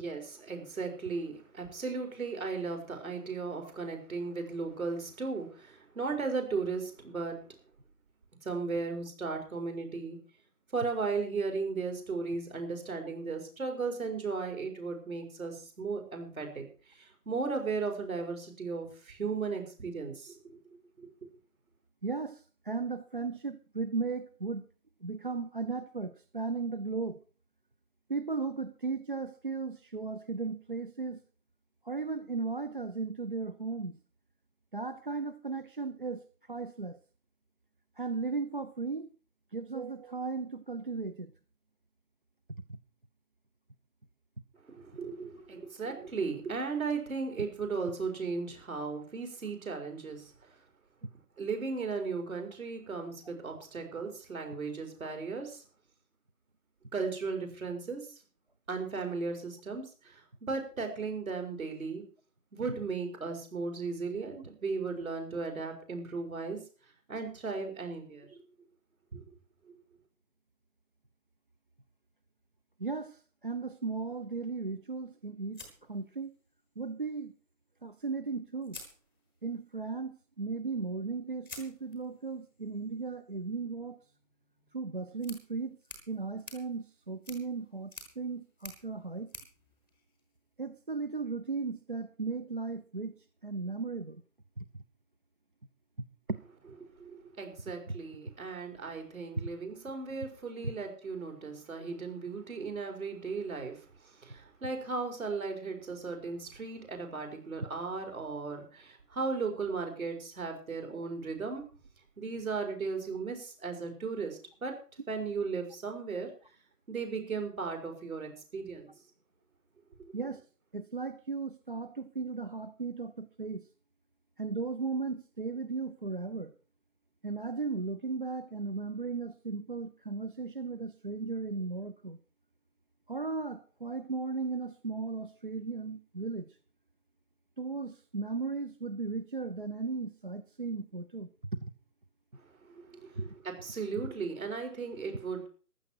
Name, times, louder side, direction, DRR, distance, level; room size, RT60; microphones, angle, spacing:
voice 1, 0.0-7.4 8.4-10.2 10.7-16.6 16.9-20.4 21.0-21.1 44.7-50.5 51.4-55.6 56.9-58.1 58.7-62.0 62.5-66.6 67.1-68.4 69.1-69.2 97.0-111.6 112.2-114.7 115.1-116.3 116.9-118.9 120.0-120.1 142.4-145.5, right 4 dB, 60° right, 4 dB, 5.3 m, -36 dB
voice 2, 22.0-24.6 25.0-27.2 28.1-31.2 31.8-33.9 34.7-36.2 36.5-37.0 38.0-39.1 39.5-41.3 42.7-42.8 72.8-76.3 76.8-77.3 77.8-78.8 79.4-84.0 84.7-85.8 86.1-89.3 90.6-93.1 93.4-94.2 94.6-94.8 100.6-100.7 120.1-120.4 120.7-123.7 124.4-126.5 127.2-132.2 133.1-136.5 137.6-141.3 141.6-141.7 143.2-143.3, right 4 dB, 35° right, 12 dB, 0.6 m, -36 dB
sound 1, 75.5-76.7 78.0-78.1 78.6-79.6 81.4-90.6, left 3 dB, 5° right, 1.0 m, -52 dB
15.0 x 11.5 x 4.6 m, 0.38 s
figure-of-eight pair, 145°, 47 cm